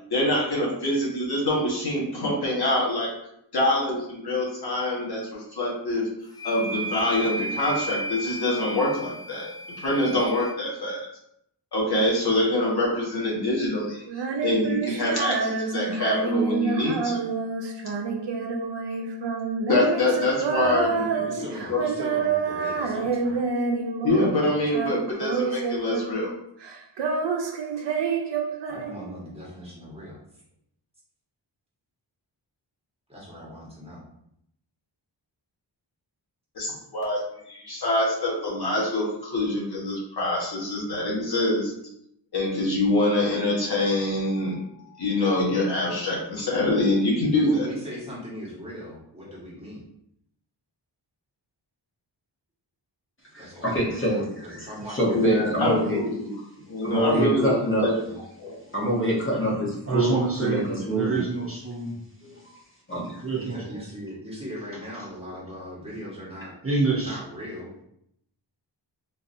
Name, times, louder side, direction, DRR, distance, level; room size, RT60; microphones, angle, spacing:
voice 1, 0.1-3.1 3.5-6.0 6.4-9.5 9.8-11.0 11.7-14.0 14.4-17.2 19.7-21.8 24.0-26.3 36.5-37.2 37.5-41.7 42.3-44.6 45.0-47.7 55.1-56.4 56.7-57.5 57.8-57.9 58.4-58.6, left 1 dB, 55° left, -5 dB, 1.3 m, -25 dB
sound 1, 6.3-10.6, right 1 dB, 10° left, 0.4 m, -34 dB
Female singing, 14.1-24.4 24.7-26.3 26.6-29.3, right 5 dB, 70° right, 0.6 m, -28 dB
voice 2, 20.5-23.4 28.7-30.2 33.1-34.1 47.4-49.8 53.4-55.5 58.0-58.2 63.4-66.5 66.9-67.7, equal, 15° right, -7 dB, 1.3 m, -39 dB
voice 3, 53.3-56.0 56.8-57.9 58.7-61.5 62.3-62.4 62.9-63.3, right 1 dB, 30° left, -5 dB, 1.0 m, -26 dB
voice 4, 59.9-60.7 60.9-62.0 63.2-63.9 64.7-64.8 66.4-67.2, right 4 dB, 30° right, -3 dB, 0.6 m, -27 dB
3.9 x 2.7 x 2.6 m, 0.74 s
wide cardioid pair, 120°, 44 cm